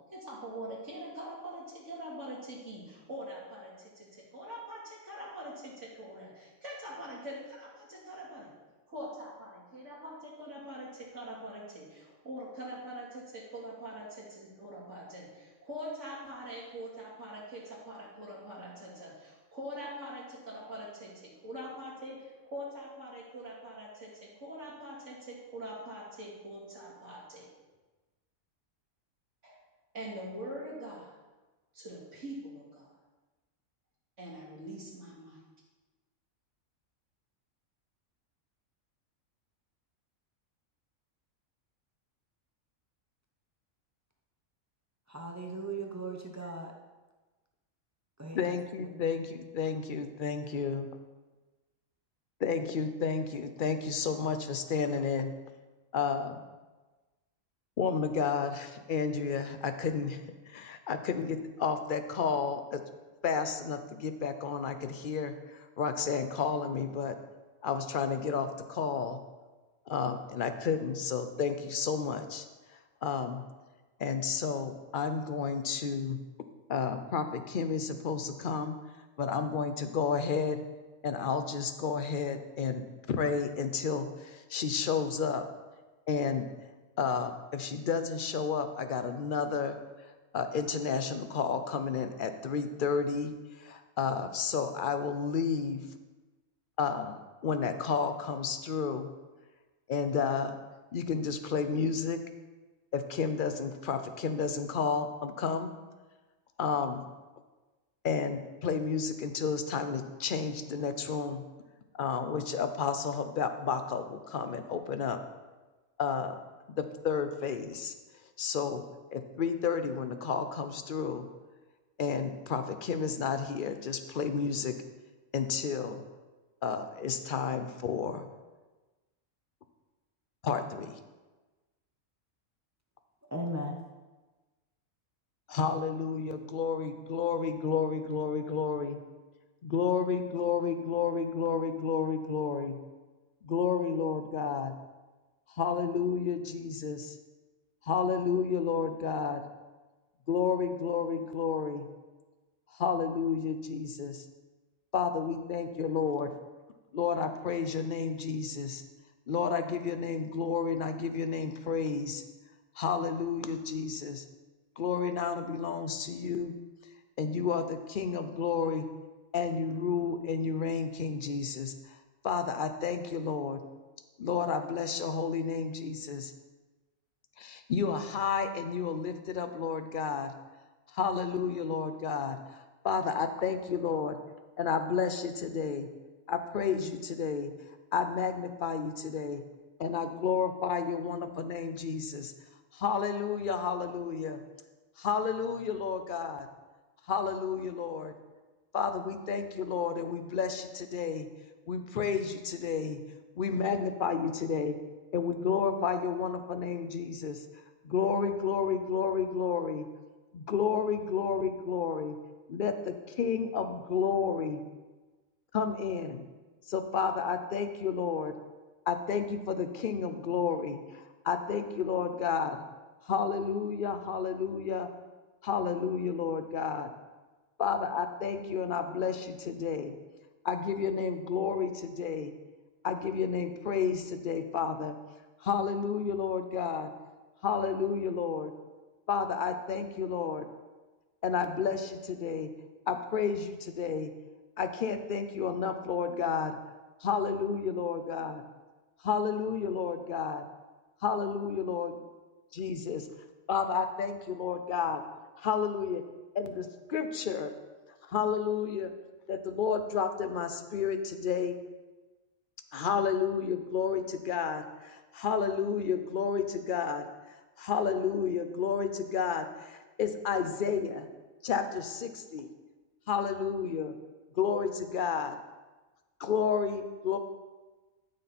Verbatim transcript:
Ora kera kara para teke ra para teki ora para tete teke ora pate kara para tete ora keta para kera kara pate kara para kota para kera pate kara para te kara para te ora kara para tete kola para tete ora pate kota para kota para keta para kora para tete kora para te kara para tete kora pate kota para kora para tete kora pate te kora pate kota pate. And the word of God to the people of God. And I release my mic. Hallelujah. Glory to God. Go ahead. Thank you, thank you, thank you, thank you. Thank you, thank you. Thank you so much for standing in. Uh, woman of God, Andrea, I couldn't I couldn't get off that call as fast enough to get back on. I could hear Roxanne calling me, but I was trying to get off the call um, and I couldn't. So thank you so much. Um, and so I'm going to, uh, Prophet Kim is supposed to come, but I'm going to go ahead and I'll just go ahead and pray until she shows up. And uh, if she doesn't show up, I got another uh, international call coming in at three thirty. Uh, so I will leave uh, when that call comes through. And uh, you can just play music if Kim doesn't, Prophet Kim doesn't call, um, come, um, and play music until it's time to change the next room, uh, which Apostle Habakkuk will come and open up uh, the third phase. So at three thirty, when the call comes through and Prophet Kim is not here, just play music until uh, it's time for part three. Amen. Hallelujah. Glory, glory, glory, glory, glory. Glory, glory, glory, glory, glory, glory. Glory, Lord God. Hallelujah, Jesus. Hallelujah, Lord God. Glory, glory, glory. Hallelujah, Jesus. Father, we thank you, Lord. Lord, I praise your name, Jesus. Lord, I give your name glory and I give your name praise. Hallelujah, Jesus. Glory and honor belongs to you, and you are the King of glory, and you rule and you reign, King Jesus. Father, I thank you, Lord. Lord, I bless your holy name, Jesus. You are high and you are lifted up, Lord God. Hallelujah, Lord God. Father, I thank you, Lord, and I bless you today. I praise you today. I magnify you today, and I glorify your wonderful name, Jesus. Hallelujah, hallelujah. Hallelujah, Lord God. Hallelujah, Lord. Father, we thank you, Lord, and we bless you today. We praise you today. We magnify you today, and we glorify your wonderful name, Jesus. Glory, glory, glory, glory, glory, glory, glory. Let the King of glory come in. So, Father, I thank you, Lord. I thank you for the King of glory. I thank you, Lord God. Hallelujah, hallelujah, hallelujah, Lord God. Father, I thank you and I bless you today. I give your name glory today. I give your name praise today, Father. Hallelujah, Lord God. Hallelujah, Lord. Father, I thank you, Lord, and I bless you today. I praise you today. I can't thank you enough, Lord God. Hallelujah, Lord God. Hallelujah, Lord God. Hallelujah, Lord Jesus. Father, I thank you, Lord God. Hallelujah. And the scripture, hallelujah, that the Lord dropped in my spirit today. Hallelujah. Glory to God. Hallelujah. Glory to God. Hallelujah. Glory to God. It's Isaiah chapter sixty. Hallelujah. Glory to God. Glory, glory.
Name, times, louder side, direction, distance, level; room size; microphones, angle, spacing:
voice 1, 0.1-8.5 8.9-27.5 29.4-29.6 29.9-31.2 31.7-32.9 34.2-35.4, equal, 55° right, 3.2 m, -43 dB
voice 2, 45.1-46.7 48.2-48.6 48.8-49.0 133.3-133.7, right 1 dB, 15° right, 0.8 m, -37 dB
voice 3, 48.3-50.9 52.4-55.3 55.9-56.4 57.8-60.2 60.5-62.8 63.2-65.3 65.8-67.2 67.6-69.2 69.9-72.4 73.0-73.4 74.0-76.2 76.7-78.8 79.2-80.6 81.0-82.8 83.1-85.4 86.1-86.5 87.0-89.8 90.3-93.3 93.6-95.8 96.8-97.2 97.4-99.1 99.9-100.6 100.9-102.2 102.9-105.7 106.6-107.0 108.0-111.4 112.0-115.2 116.0-116.4 116.7-117.9 118.4-118.8 119.1-121.3 122.0-124.7 125.3-126.0 126.6-128.2 130.4-130.9 135.5-139.0 139.6-142.8 143.4-144.7 145.6-147.1 147.9-149.4 150.3-151.9 152.7-154.2 154.9-156.4 156.9-158.8 159.3-162.2 162.8-164.2 164.8-166.5 167.2-168.9 169.3-171.7 172.2-173.6 174.2-176.3 177.4-180.3 180.9-182.4 182.8-184.2 184.6-185.9 186.3-187.5 187.9-189.4 189.8-192.3 192.7-194.4 195.0-196.5 197.1-198.1 198.7-201.3 201.7-203.0 203.4-204.8 205.1-207.4 207.8-209.9 210.3-212.2 212.5-214.6 215.5-216.2 216.7-218.3 218.9-222.6 223.1-224.9 225.4-226.9 227.6-229.9 230.4-232.3 232.8-235.0 235.4-236.9 237.4-238.5 239.1-240.5 241.2-242.5 242.9-244.1 244.6-246.6 247.0-248.4 249.0-250.4 251.0-252.0 252.5-253.1 253.5-255.0 255.4-256.0 256.3-257.5 258.0-258.9 259.3-261.6 262.7-267.1 267.6-271.1 271.4-272.5 273.1-273.9 274.4-275.4 276.2-277.2, left 6 dB, 50° left, 0.7 m, -31 dB
13.0 x 6.6 x 4.3 m
omnidirectional pair, 1.4 m